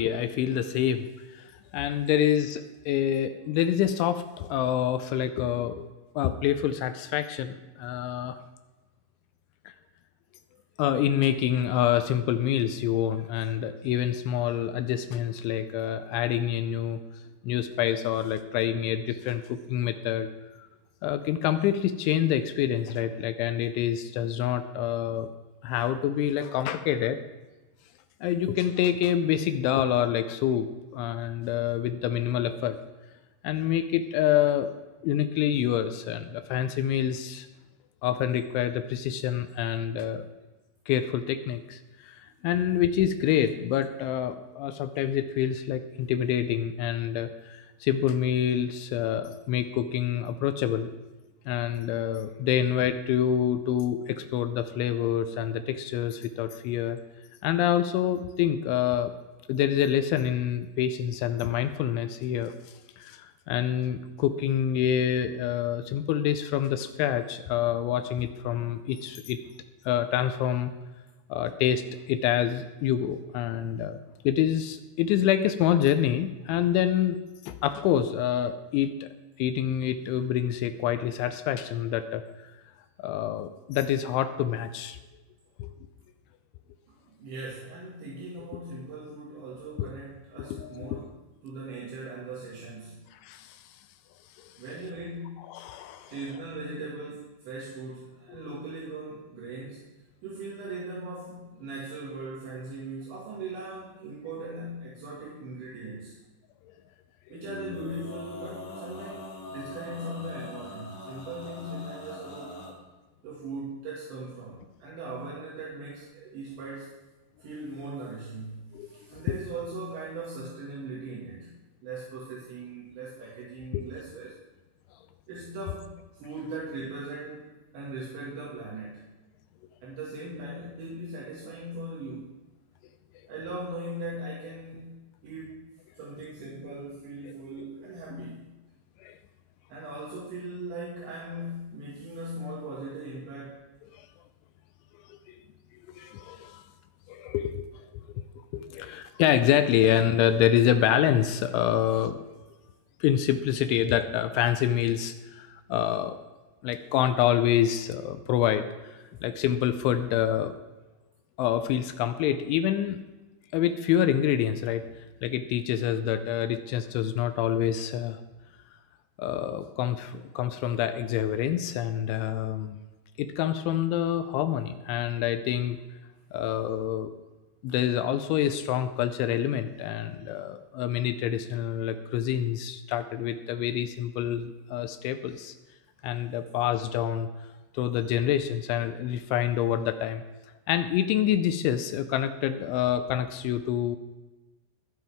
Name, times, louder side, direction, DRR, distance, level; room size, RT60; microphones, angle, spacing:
voice 1, 0.0-5.9 6.2-8.4 9.7-9.8 10.8-17.0 17.4-20.3 21.0-25.3 25.6-27.2 28.2-32.8 33.4-34.7 35.0-37.5 38.0-40.3 40.9-50.9 51.5-57.0 57.4-59.1 59.5-62.5 63.0-69.4 69.9-70.7 71.3-77.2 77.4-79.1 79.4-82.2 83.0-85.0 85.6-85.7 89.8-89.9 90.5-91.0 93.2-93.6 94.4-94.5 95.5-96.1 98.5-98.6 118.7-118.9 119.3-119.4 123.7-123.9 139.0-139.2 143.9-144.1 145.1-145.4 145.7-146.6 147.1-147.7 147.9-148.1 148.5-152.2 153.0-156.2 156.6-160.5 161.4-163.0 163.5-164.8 165.2-168.2 169.2-172.8 173.2-175.8 176.3-177.1 177.6-185.5 186.0-187.3 187.7-190.2 190.7-194.0, left 10 dB, 85° left, 10 dB, 2.8 m, -27 dB
voice 2, 87.1-91.1 91.4-93.0 94.6-95.4 96.1-99.8 100.2-106.2 107.3-112.6 113.2-116.9 117.4-121.5 121.8-124.4 125.3-129.0 129.8-132.3 133.3-134.9 135.2-135.7 135.9-138.5 139.7-143.6, right 2 dB, 70° right, -7 dB, 4.1 m, -39 dB
Male singing, 107.4-112.7, left 2 dB, 50° left, 2.6 m, -42 dB
21.5 x 7.4 x 3.5 m, 1.1 s
omnidirectional pair, 5.6 m